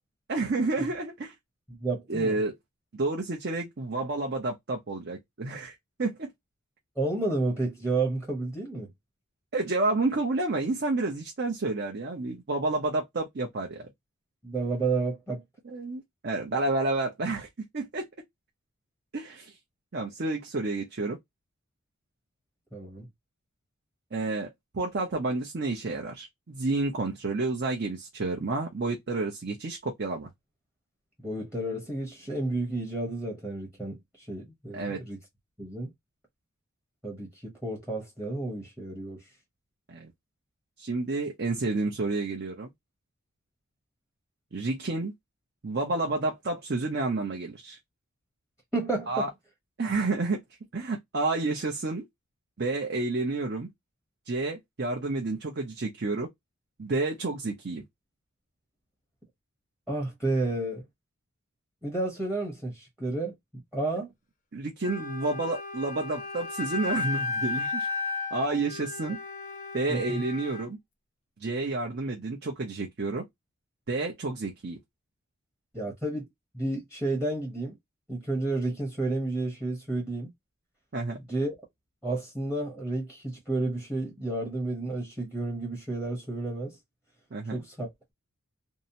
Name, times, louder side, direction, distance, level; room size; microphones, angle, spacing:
voice 1, 0.3-1.3 2.1-2.5 2.9-6.3 9.5-13.9 15.7-17.5 17.7-18.1 19.1-19.5 19.9-21.2 24.1-24.5 24.7-30.3 34.7-35.0 39.9-40.1 40.8-42.7 44.5-45.1 45.6-47.8 49.1-49.3 49.8-50.4 50.7-52.0 52.6-53.7 54.3-56.3 56.8-57.8 64.5-67.9 68.3-69.2 69.7-70.8 71.4-73.2 73.9-74.8 80.9-81.2 87.3-87.6, right 3 dB, 45° right, 0.6 m, -30 dB
voice 2, 1.8-2.4 7.0-8.9 14.4-15.4 22.7-23.1 31.2-35.2 35.6-35.9 37.0-39.2 48.7-49.3 59.9-60.9 61.8-63.3 63.7-64.1 69.9-70.2 75.7-76.3 76.5-77.8 78.1-80.3 81.3-81.5 82.0-86.8 87.5-87.9, right 2 dB, 5° right, 0.8 m, -31 dB
Wind instrument woodwind instrument, 64.8-70.7, left 4 dB, 35° left, 0.6 m, -34 dB
2.7 x 2.0 x 2.6 m
head